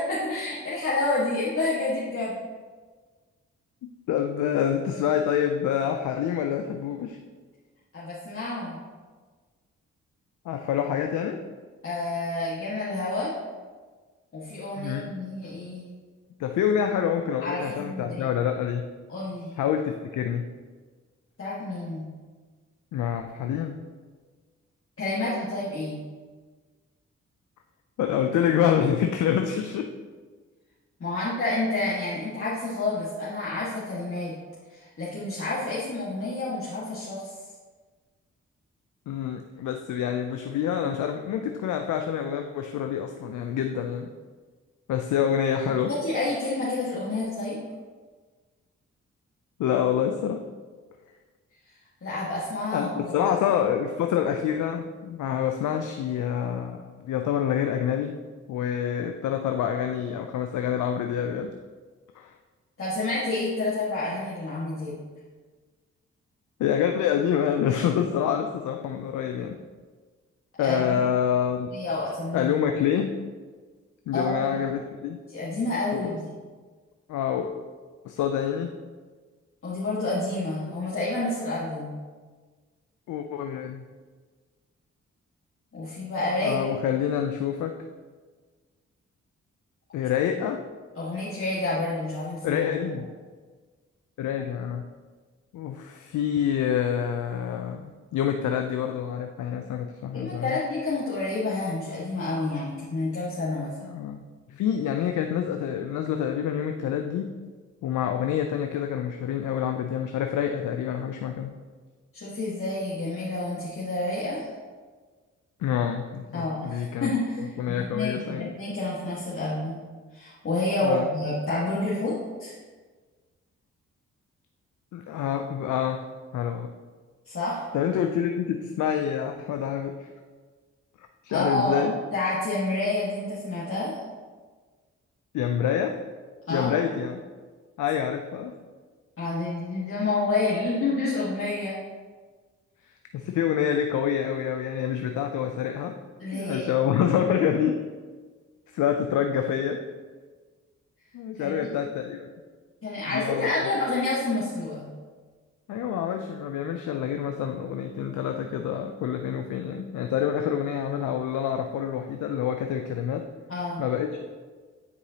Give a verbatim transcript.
الحلاوة دي، إيه البهجة دي بجد؟ طب آه، بتسمعي طيب آه، عبد الحليم ولا ما بتحبوش؟ أنا بسمعهم. عارفة له حاجات يعني؟ آه جنى الهوى. وفي أغنية مم. اللي هي إيه؟ طب في أغنية حلوة ممكن أقول لك، على مش عارف أنت عارفها ولا لأ دي. قولي. حاول تفتكرني. بتاعت مين؟ مع عبد الحليم. كلماتها طيب إيه؟ أنا قلت لك بقى من الكلمات الش- ما هو انت انت يعني انت عكسي خالص، انا عارفه كلمات لكن مش عارفه اسم اغنيه ومش عارفه الشخص. مم. بس يعني بشوفيها أنا مش عارف، ممكن تكون عارفاها عشان هي أغنية مشهورة ليه أصلا يعني جدا يعني. بس هي أغنية حلوة. فاكر اي كلمه كده في الاغنيه دي طيب؟ لا والله الصراحة. لا هبقى اسمعها الصراحة وهقول. صراحة الفترة الأخيرة ما بسمعش آه، يعتبر إلا غير أجنبي، وتلات أربع أغاني أو خمس أغاني لعمرو دياب يعني. طب سمعت ايه التلات اربع اغاني اللي لعمرو دياب؟ هي أغاني قديمة يعني بس الصراحة لسه سامعها من قريب يعني. آه آه... ايه او اساميهم؟ ألومك ليه، دي أغنية اه عجبتني دي. دي قديمه قوي و... دي. أو قصاد عيني. ودي برضو قديمه، هما تقريبا نفس الالبوم. و... وفي بقى آه... راجع. وخلينا نشوفك. هي رايقة. اغنيه راجع برضو مش عارفه اسمها رايقة ايه. جدا. رايقة آه. وفي آه... يوم التلات دي برضه عارفها يعني، بس أنا كنت بسمعها من يوم زمان. التلات دي كانت قريبه، ها مش قديمه قوي يعني، كانت من كام سنه مثلا. آه، في يعني هي كانت نازلة نازلة تقريبا يوم التلات دي، ومع أغنية تانية كده كانوا مشهورين أوي لعمرو دياب، مش عارف رايقة تقريبا أنا مش كده. شوفي ازاي جميله وانت كده رايقه. اه بالظبط، اه دي كانت أغنية الاثنين كويسة يعني. الاثنين كانوا في نفس الالبوم. وهي اه وبتاع برج الحوت. اه اه حلو. صح. طب انت قلت لي انت بتسمعي احمد عامر، مش اه عارف ازاي. اه بتاعت يا مراية دي انت سمعتها؟ يا مراية. يا اه مرايتي يعني. ايوه عارفها. اه دي, دي, دي موال مش اغنية. بس في اغنية ليه قوية قوي قوي يعني، هي مش بتاعته هو سارقها اللي عشان هي معظم اغانيه اسمها تترجى فيا. مش عارف هي كان بتاعت تقريبا كان على فكرة مرة. اغلب اغانيه اصلا مسروقة. ايوه ما عملش ما بيعملش الا غير مثلا اغنيتين ثلاثة كده كل فين وفين يعني يعني تقريبا اخر اغنية عملها او اللي انا اعرفها له الوحيدة اللي هو كاتب الكلمات. اه ما بقتش.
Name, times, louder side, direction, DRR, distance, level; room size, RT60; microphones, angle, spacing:
voice 1, 0.0-2.3 7.9-8.8 11.8-13.3 14.3-15.8 17.4-18.3 19.1-19.6 21.4-22.1 25.0-26.0 31.0-34.3 34.7-37.3 45.9-47.6 52.0-53.3 62.8-65.0 70.6-71.0 71.7-72.5 74.1-74.5 75.3-76.3 79.6-81.9 85.7-86.7 90.3-90.4 90.9-92.6 100.1-103.7 112.1-114.5 116.3-119.8 120.1-122.1 122.4-122.5 127.2-127.6 131.3-131.9 132.1-134.0 136.5-136.7 139.2-141.7 146.2-146.7 151.4-151.7 152.8-154.9 163.5-163.8, left 2 dB, 45° left, -8 dB, 1.6 m, -29 dB
voice 2, 4.1-7.2 10.5-11.4 14.8-15.1 16.4-18.8 19.6-20.4 22.9-23.8 28.0-29.9 39.1-44.1 44.9-45.9 49.6-50.4 52.7-58.1 58.5-61.5 62.2-62.3 66.6-69.6 70.6-71.7 72.3-73.1 74.1-75.2 75.9-76.2 77.1-77.5 78.0-78.7 83.1-83.8 86.4-87.7 89.9-90.6 92.4-93.1 94.2-94.8 95.5-100.6 103.8-104.2 104.5-107.3 107.8-111.5 115.6-117.1 117.4-118.5 120.8-121.1 124.9-126.0 126.3-126.7 127.7-130.1 131.2-132.0 135.3-136.0 136.5-137.2 137.8-138.5 143.1-146.0 146.3-147.8 148.7-149.8 151.1-152.3 153.0-153.7 155.7-163.2 163.8-164.2, left 9 dB, 85° left, 5 dB, 0.5 m, -27 dB
9.3 x 4.8 x 2.8 m, 1.4 s
cardioid pair, 60°, 29 cm